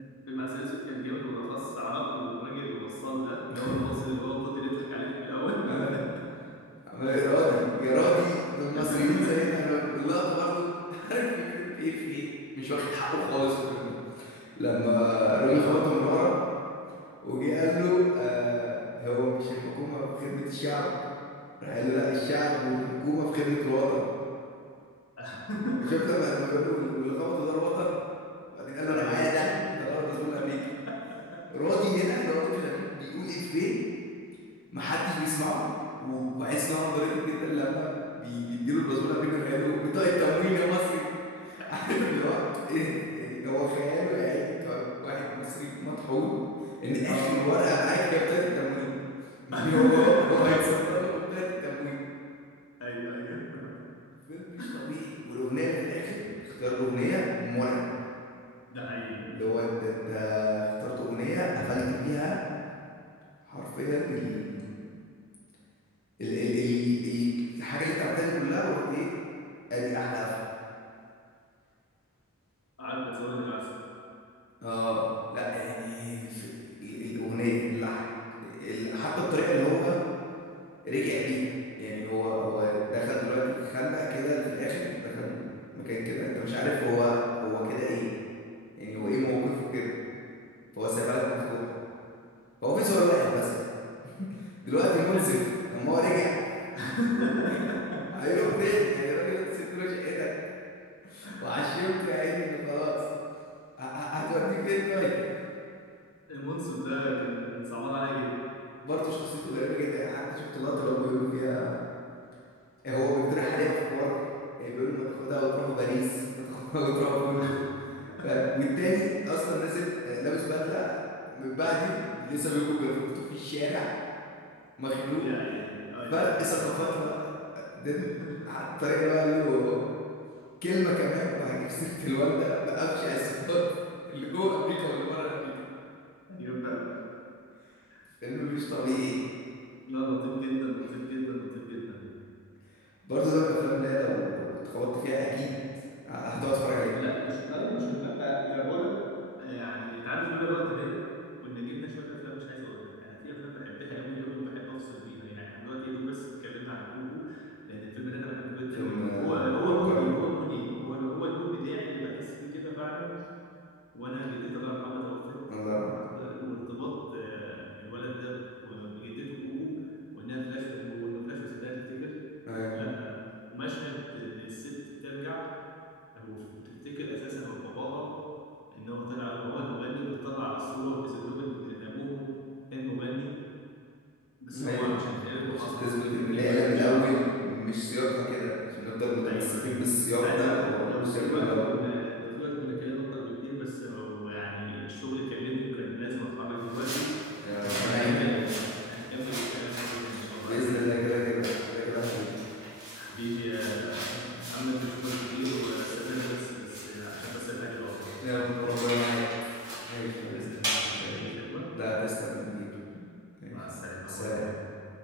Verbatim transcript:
فيلم عسل اسود كان جامد، وبالاخص علاقته براجل الوصال ده، اللي هو الواصل اللي هو الطوط اللي انت قلت عليه في الاول. اه إرادي إرادي المصريين زينا إرادي. اللقطة برضه عارف فكرة إيه في إيه؟ مش واخد حقه خالص في الفيلم ده. لما الراجل خبطه من ورا وجي قال له آه هو مش الحكومة في خدمة الشعب؟ راح قال له لا، الشعب والحكومة في خدمة الوطن. شفت لما لما بيقول له اللي خبطه ده الوطن؟ بعدين قال له أنا معايا ده ده الأرض دول أمريكا. راضي هنا إحنا راضي كده بيقول إفيه محدش بيسمعه، وبحس ان هو ضريب جدا لما بيديله البازوله بين الخيال بتاع التموين يا مصري. عارف اللي هو ايه؟ هو خياله يعني كواحد مصري مطحون ان اخر ورقه معاك هي بتاعت التموين، يعني هو هو هيتصدر بتاعت التموين. ايوه ايوه فيلم مش طبيعي. والاغنيه في الاخر اختار اغنيه مرعبه. ده حقيقي. اللي هو انت اخترت اغنيه قفلت بيها حرفيا ال الحاجه اللي انت عملتها كلها، وقلت ايه؟ ادي احلى قفله. عدى زمان العسل. اه لا يعني الاغنيه اللحن، حتى الطريقه اللي هو رجع بيها، يعني هو هو دخل دلوقتي خندق كده في الاخر، دخل مكان كده انت مش عارف هو هو كده ايه، يعني هو ايه موقفه كده، فهو سايبها لك مفتوحه. هو في سؤال واحد بس دلوقتي ملزم لما هو رجع هيروح فين؟ يعني الراجل انت سبت له شقتك وعشمت يا عيني خلاص، هتوديك فين طيب؟ المنصف ده كان صعبان عليا جدا. برضه شخصيته غريبه جدا. حتى شفت لقطه لو بيقولوا فيها هو بيقترح عليها في حوار، بيقولوا ما تاخدها وتروحوا باريس، ما تاخدها وتروحوا والتاني اصلا نازل لابس بدله من بعدي لسه بيقولوا بيرفضوا في الشارع مخلوق. فرق ثقافات بقى. حتى الطريقه بقى اللي هو كلمه كمان وهجيب سيره الوالده بأبشع الصفات اللي جوه امريكا واللي بره امريكا. ايوه فعلا. فيلم مش طبيعي. لا لطيف جدا لطيف جدا لطيف جدا. برضه ده الافلام اللي لو اتخبطت فيها اكيد هتقعد تتفرج عليها. لا مش لا مش لا انا بقول لك يعني انت عارف لولا الوقت ده كنا جبنا شويه افلام مش عايز اقول لك، يعني في افلام بحبها قوي قوي وبحب افصل بيها. يعني احنا دلوقتي يا دوب بس اتكلمنا عن كوكو، لان الفيلم اللي انا بحبه جدا هو هو مودي هو مودي هو هو المود بتاعي اللي بحس فيه كده فعلا. وانا جدتي الله يرحمها توفت، وارتباط الولد ده بجدته كوكو، وانها فلاش وانه فلاش وسيدها تفتكر مشهد الست بترجع وتفتكر اساسا باباها ان هو طلع هو المغني، وبتطلع على الصوره وبيثبت لهم ان ابوهم كان مغني، بس هو عشان كده خلاص تثبت ان العيله من الاول مش سياقها كده عشان نفضل متمسكين بالسياق ده. هو السياق الاول دلوقتي كنا كده اكتر بكتير، بس يعني الشغل كلمني وكان لازم اتحرك دلوقتي. هنكمل باذن الله كده كده كده بيجي محمد مشكور كتير واستاذنا بس بس عشان بس الاهلي الوطني. يا رب ربنا معاك. باذن الله. لا تسلم. مع السلامه.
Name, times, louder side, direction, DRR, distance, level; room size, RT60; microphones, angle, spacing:
voice 1, 0.0-6.0 7.5-7.7 8.7-9.3 11.0-11.1 15.5-16.0 25.2-26.0 28.9-29.7 30.4-30.5 30.9-31.0 31.3-31.4 47.1-47.5 49.5-50.8 52.8-53.7 54.6-54.9 58.7-59.3 72.8-73.7 95.1-95.4 96.7-98.0 101.2-101.6 106.3-108.4 109.5-109.7 117.4-117.6 118.2-118.3 120.8-120.9 125.2-126.6 128.2-128.5 136.3-137.0 137.9-138.0 139.9-142.0 146.9-149.0 149.4-151.0 151.4-163.2 163.9-165.5 166.0-168.4 168.6-169.8 170.1-172.1 172.7-175.5 176.1-178.1 178.7-182.3 182.7-183.4 184.4-187.1 189.2-197.2 197.6-200.9 202.9-204.1 204.5-208.1 210.3-211.7 213.5-214.5, equal, 80° left, -4 dB, 1.4 m, -34 dB
voice 2, 6.9-12.3 12.5-16.3 17.2-20.9 21.6-24.0 25.9-28.0 28.5-29.5 29.8-30.6 31.5-33.7 34.7-35.6 36.0-41.0 41.4-42.4 42.7-46.3 46.6-48.9 49.4-52.0 54.3-57.8 59.3-62.4 63.5-64.7 66.2-67.3 67.6-69.1 69.7-70.3 74.6-75.0 75.3-78.0 78.4-80.0 80.8-81.5 81.8-85.5 85.7-88.1 88.8-89.9 90.8-91.7 92.6-93.5 94.2-95.4 95.7-96.3 97.5-97.6 98.1-100.3 101.0-102.9 103.8-105.2 108.8-111.8 112.8-114.1 114.6-117.5 118.2-121.0 121.3-123.8 124.8-125.3 126.1-127.3 127.7-128.1 128.5-129.8 130.6-133.6 134.1-135.5 138.2-139.2 143.0-145.6 146.0-146.9 158.8-159.4 159.9-160.1 165.5-165.9 172.5-172.8 184.5-185.0 185.8-191.0 191.3-191.6 197.4-198.5 200.4-202.3 204.3-204.4 208.2-209.2 209.9-210.4 211.0-211.3 211.7-212.7 213.4-213.8 214.1-214.5, left 1 dB, 45° left, -6 dB, 1.1 m, -29 dB
sound 1, 196.6-206.4 206.7-210.7, right 1 dB, 20° right, 1.6 m, -39 dB
6.4 x 4.7 x 4.8 m, 2.2 s
head